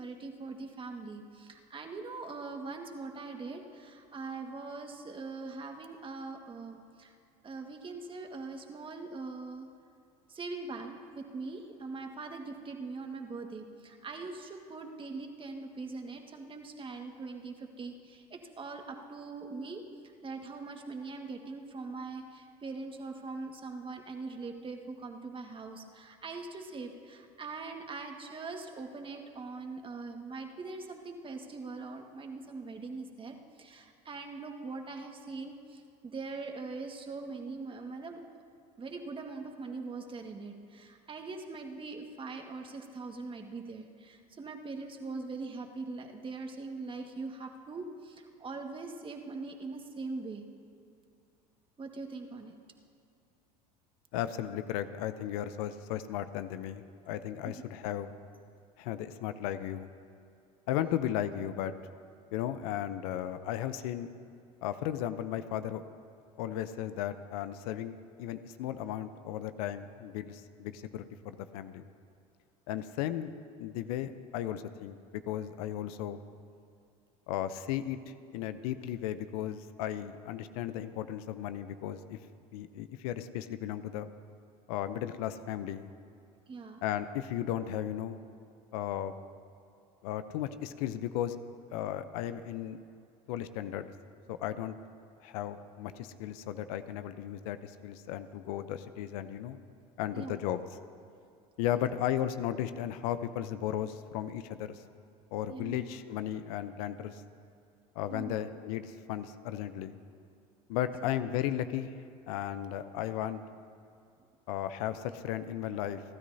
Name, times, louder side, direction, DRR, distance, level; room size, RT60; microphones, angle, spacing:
voice 1, 0.0-7.1 7.4-9.7 10.3-38.2 38.8-50.5 51.8-52.5 86.5-86.8 100.1-100.4 105.5-105.9 108.1-108.4 110.8-110.9, right 3 dB, 25° right, 3 dB, 1.7 m, -42 dB
voice 2, 54.1-58.2 58.8-59.9 60.7-61.7 62.3-64.1 64.6-65.8 66.4-71.9 72.7-73.3 73.6-76.2 77.3-82.2 82.5-84.1 84.7-85.9 86.8-88.2 88.7-89.1 90.0-91.4 91.7-92.8 93.3-93.9 94.3-94.8 95.2-99.6 100.0-100.6 101.6-104.8 105.3-107.2 107.9-110.0 110.7-111.9 112.3-113.4 114.5-116.0, left 11 dB, 70° left, 12 dB, 0.7 m, -35 dB
29.0 x 12.5 x 2.8 m, 2.5 s
hypercardioid pair, 80°, 20 cm